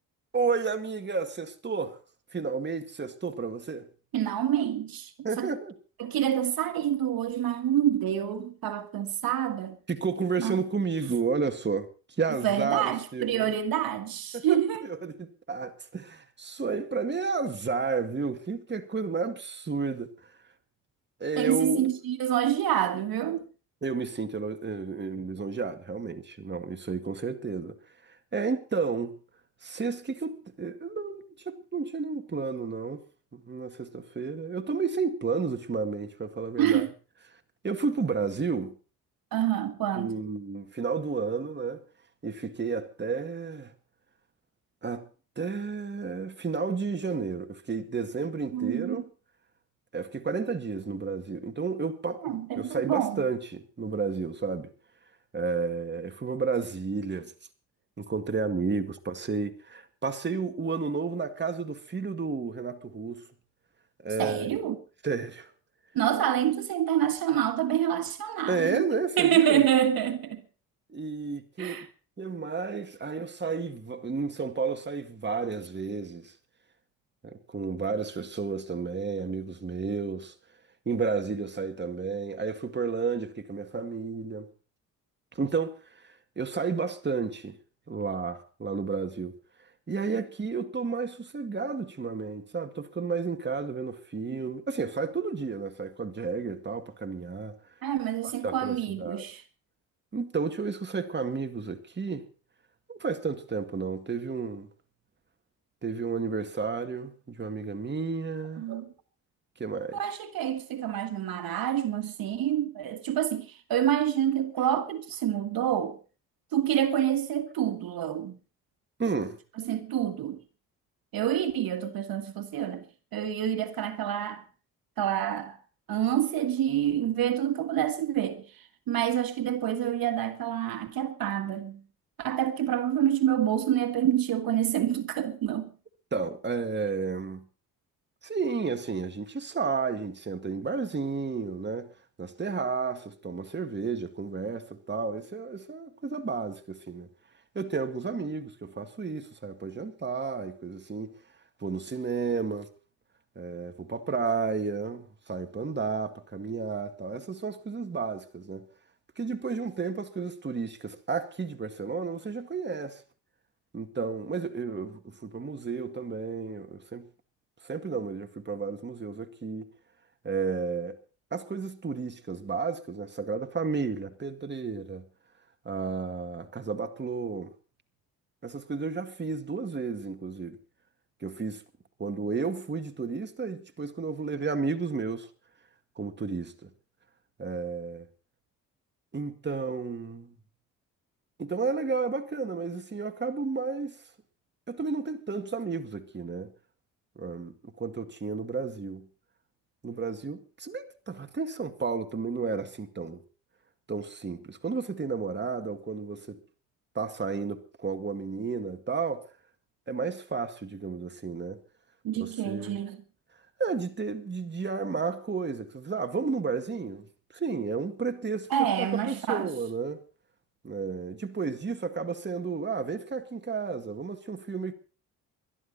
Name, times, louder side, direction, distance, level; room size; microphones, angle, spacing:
voice 1, 0.3-2.0 2.3-3.9 5.2-5.7 9.9-11.9 12.2-13.5 14.3-20.3 21.2-21.9 23.8-27.8 28.0-29.2 29.6-33.0 33.3-36.9 37.6-38.8 39.9-41.8 42.2-43.7 44.8-45.1 45.4-49.0 49.9-54.7 55.3-57.3 58.0-63.3 64.0-64.6 65.0-65.5 68.5-69.6 70.9-71.9 72.2-76.3 77.2-80.4 80.9-84.5 85.3-87.6 87.9-89.3 89.6-97.6 98.2-99.3 100.1-102.3 102.9-104.7 105.8-108.6 109.6-110.0 119.0-119.4 136.1-137.5 138.2-141.9 142.2-147.1 147.6-151.1 151.6-152.7 153.4-158.7 159.2-163.0 163.7-167.1 167.6-169.7 170.2-171.0 171.3-175.1 175.7-177.5 178.4-180.6 181.2-181.6 182.0-185.3 186.0-186.7 187.4-188.1 189.1-190.4 191.4-194.0 194.7-196.5 197.2-199.1 199.8-203.2 203.9-206.4 207.0-209.2 209.9-211.6 212.2-212.8 213.6-217.1 217.3-218.5 218.8-220.0 220.6-224.7, right 5 dB, 30° right, 2.0 m, -32 dB
voice 2, 4.1-5.5 6.0-9.8 10.4-10.6 12.4-14.9 21.4-23.4 36.6-36.9 39.3-40.1 48.5-49.0 52.2-53.2 64.2-64.8 66.0-68.9 69.2-70.4 71.6-71.9 72.7-72.8 90.0-90.2 97.8-99.4 108.6-108.9 109.9-116.0 116.5-118.4 119.6-120.4 121.1-122.8 123.1-124.4 125.0-125.6 125.9-131.8 132.2-135.7 212.0-213.0 218.5-219.5, right 11 dB, 70° right, 1.8 m, -27 dB
21.0 x 12.5 x 4.1 m
cardioid pair, 75°, 37 cm